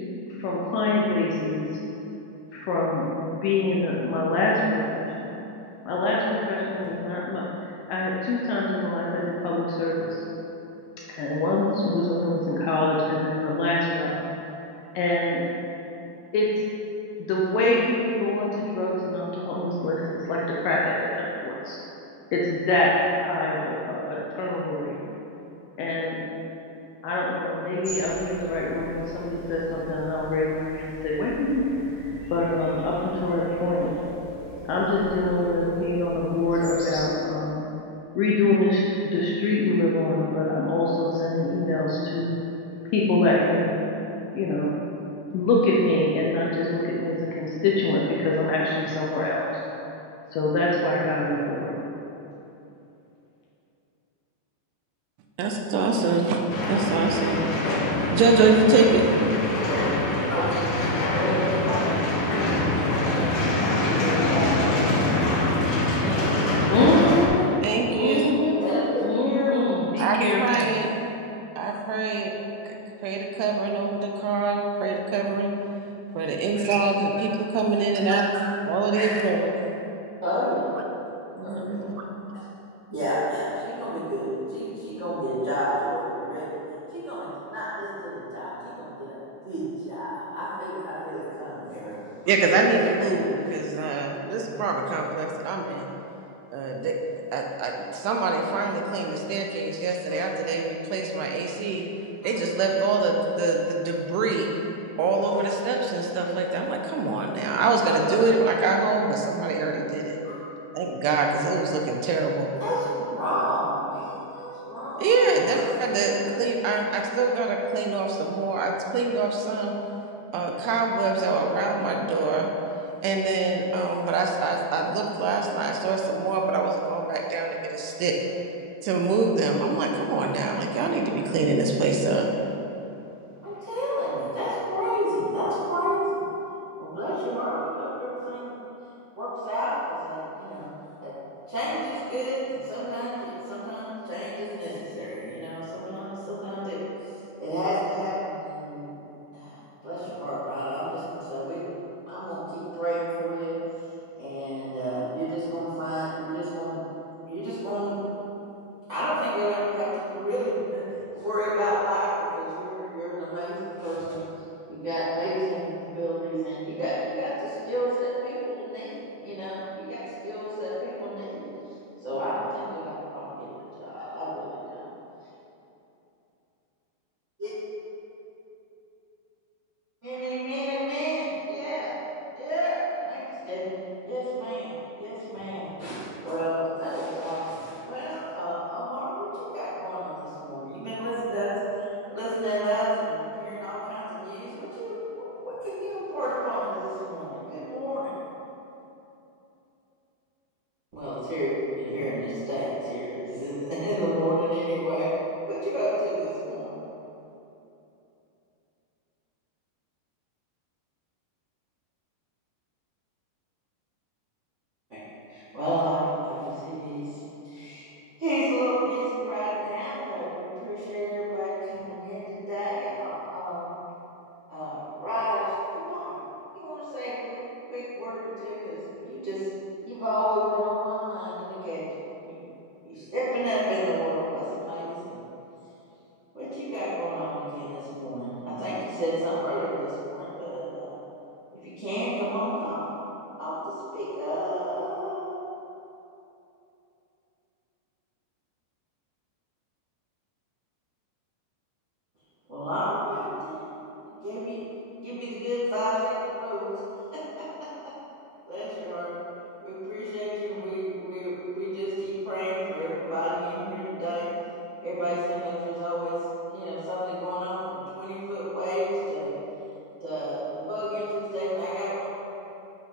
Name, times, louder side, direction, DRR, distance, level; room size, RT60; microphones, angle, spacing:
voice 1, 0.4-1.7 2.5-5.3 5.9-7.4 7.9-10.2 11.2-14.2 14.9-15.4 16.3-16.5 17.2-21.8 22.3-22.9 23.2-25.0 25.8-26.2 27.0-31.7 32.3-33.9 34.7-37.7 38.2-38.8 39.1-42.3 42.9-43.7 44.3-44.7 45.3-49.5 50.3-51.7 66.7-67.5 67.9-70.7, left 2 dB, 85° left, -4 dB, 1.9 m, -24 dB
sound 1, 27.8-37.0, equal, 45° left, 1.7 m, -40 dB
voice 2, 55.4-56.4 56.7-57.8 58.1-59.0 67.6-68.3 70.0-71.0 71.6-72.3 72.6-72.8 73.0-75.5 76.2-78.2 78.7-79.5 81.5-81.8 92.3-95.9 96.5-97.0 97.3-101.9 102.2-104.5 105.0-110.2 110.8-112.5 115.0-119.7 120.3-122.5 123.0-128.2 128.8-132.3, right 3 dB, 80° right, 2 dB, 2.6 m, -24 dB
sound 2, 56.5-67.3, left 1 dB, 65° left, 2.3 m, -24 dB
voice 3, 60.3-60.6 61.1-65.7 66.0-66.6 66.9-67.6 68.6-69.8 71.6-71.8 76.5-76.6 78.0-78.2 78.9-79.2 80.2-80.6 81.4-81.8 82.3-82.4 82.9-86.6 86.9-89.2 89.4-92.0 92.6-93.1 102.2-102.3 105.1-105.3 108.0-108.3 110.2-110.4 112.5-116.2 133.4-136.2 136.8-138.5 139.2-140.7 141.0-141.1 141.5-146.8 147.4-148.9 149.3-151.6 152.1-153.5 154.2-156.8 157.2-158.0 158.9-160.8 161.1-164.2 164.7-171.5 172.0-173.5 173.7-174.9 177.4-177.5 180.0-181.9 182.3-182.8 183.0-191.5 191.8-198.1 200.9-201.5 201.8-205.1 205.5-206.7 214.9-215.0 215.3-217.9 218.2-223.7 224.5-225.5 225.7-226.2 226.5-227.4 227.7-229.4 229.8-231.8 232.2-232.4 232.8-235.2 236.3-240.9 241.6-242.8 243.4-245.4 252.5-253.7 254.0-254.6 255.0-256.8 257.1-257.7 258.4-259.1 259.6-264.2 264.8-266.2 266.5-269.3 270.0-272.0, equal, 50° right, -13 dB, 0.8 m, -30 dB
8.9 x 5.7 x 5.5 m, 2.9 s
omnidirectional pair, 5.1 m